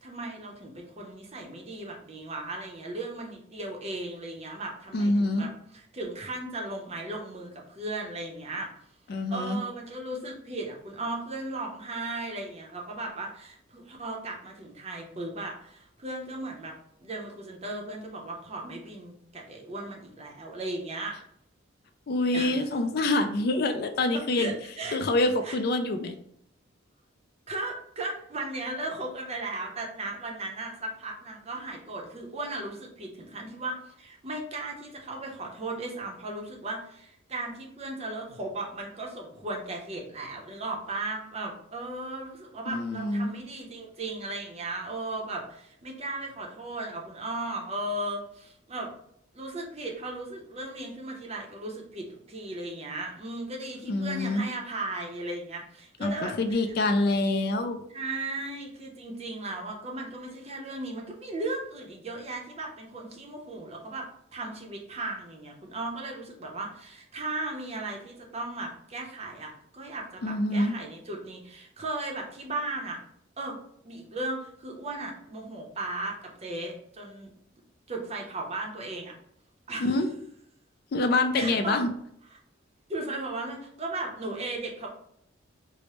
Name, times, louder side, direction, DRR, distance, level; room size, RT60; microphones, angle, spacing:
voice 1, 0.0-8.7 9.3-16.7 17.0-21.2 22.3-22.6 24.3-25.0 25.4-25.6 27.5-48.9 49.3-56.4 57.9-73.0 73.4-73.6 73.8-77.3 77.9-79.1 79.7-80.0 81.3-81.8 82.9-84.9, right 2 dB, 30° right, 0 dB, 0.6 m, -36 dB
voice 2, 4.9-5.5 9.1-9.6 22.1-24.5 24.9-26.2 42.7-43.4 53.9-54.5 56.0-57.8 70.2-70.7 79.8-80.1 80.9-81.9, left 2 dB, 50° left, 7 dB, 0.4 m, -26 dB
4.7 x 2.0 x 2.9 m, 0.70 s
head